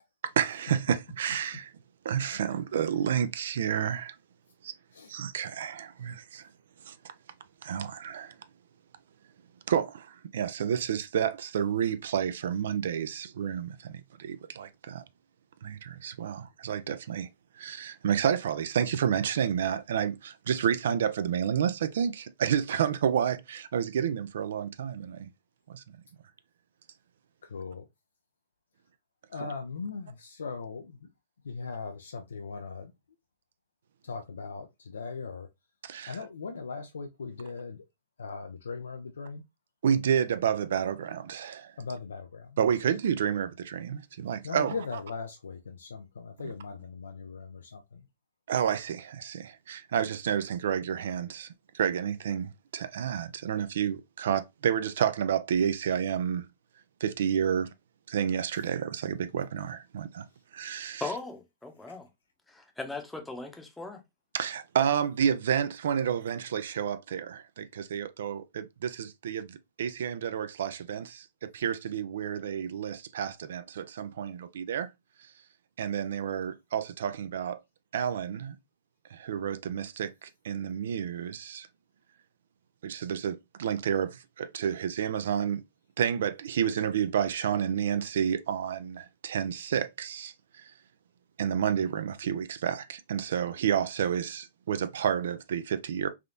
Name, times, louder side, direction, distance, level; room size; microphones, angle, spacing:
voice 1, 0.4-1.7 2.0-4.2 4.6-4.7 5.1-6.5 6.9-7.0 7.6-8.3 9.7-15.0 15.6-17.3 17.6-25.3 25.7-25.8 35.8-36.1 39.8-41.7 42.6-44.7 48.5-56.5 57.0-57.7 58.1-60.3 60.5-61.0 64.3-74.9 75.8-77.6 77.9-78.6 79.1-81.7 82.8-85.6 86.0-90.7 91.4-96.1, right 8 dB, 70° right, 0.3 m, -30 dB
voice 2, 27.4-27.8 29.3-31.1 31.4-32.9 34.0-35.5 36.1-37.8 38.2-39.4 41.8-42.9 44.4-48.1 58.5-58.6, left 4 dB, 80° left, 0.4 m, -39 dB
voice 3, 61.0-62.1 62.5-64.0, left 3 dB, 5° left, 0.7 m, -38 dB
3.4 x 2.3 x 2.5 m
hypercardioid pair, 115°, 0 cm